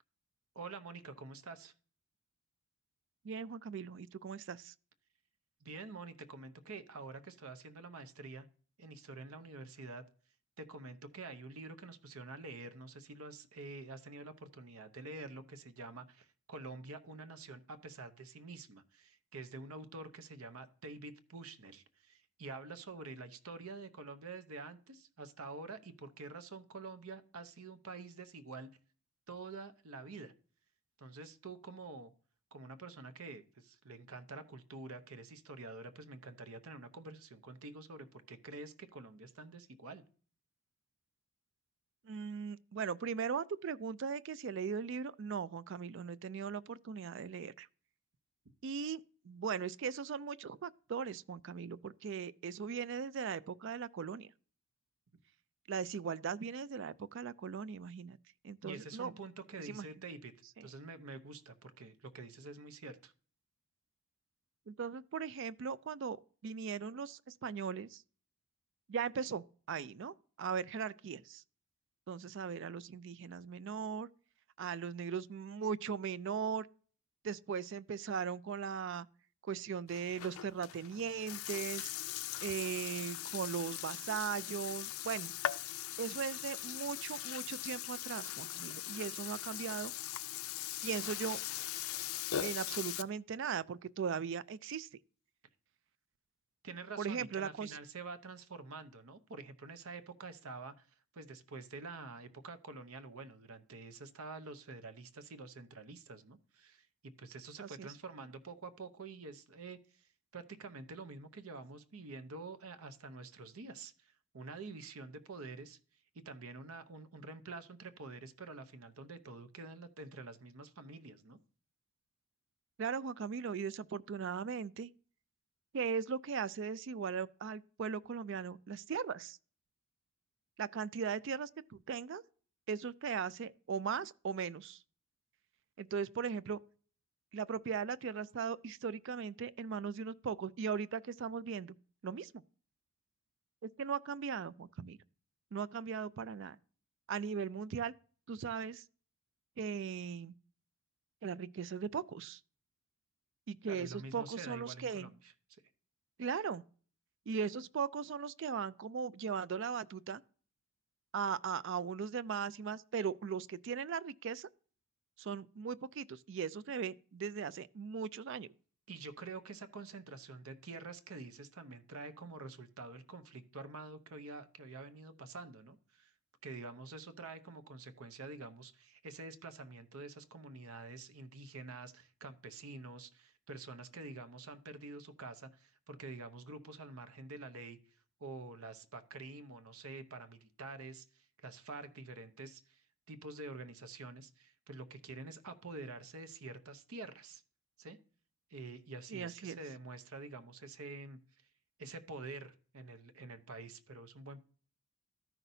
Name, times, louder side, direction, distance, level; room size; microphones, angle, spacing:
voice 1, 0.5-1.7 5.6-8.5 8.8-10.0 10.6-28.7 29.3-30.3 31.0-32.1 32.5-40.0 58.6-60.3 60.6-63.1 96.6-100.9 101.1-115.8 116.1-121.4 153.7-155.3 168.9-176.1 176.4-187.8 188.2-197.4 197.8-198.0 198.5-201.2 201.8-204.4, right 3 dB, 75° right, 0.8 m, -48 dB
voice 2, 3.2-4.7 42.0-47.7 48.6-54.3 55.7-58.2 58.4-59.1 59.7-59.9 60.6-60.7 64.7-66.2 66.4-68.0 68.9-71.4 72.1-74.1 74.6-76.7 77.2-79.1 79.4-81.9 82.4-85.3 86.0-89.9 90.8-91.4 92.4-94.9 97.0-97.8 107.6-107.9 122.8-124.9 125.7-129.4 130.6-132.2 132.7-134.8 135.8-136.6 137.3-141.8 142.0-142.4 143.8-145.0 145.5-146.6 147.1-147.9 148.3-148.8 149.6-150.3 151.2-152.4 153.5-155.1 156.2-156.6 157.3-160.2 161.1-164.5 165.2-168.5 199.1-199.6, right 6 dB, 55° right, 0.4 m, -38 dB
Burping eructation, 79.9-93.0, left 12 dB, 75° left, 0.4 m, -40 dB
13.5 x 5.9 x 2.7 m
head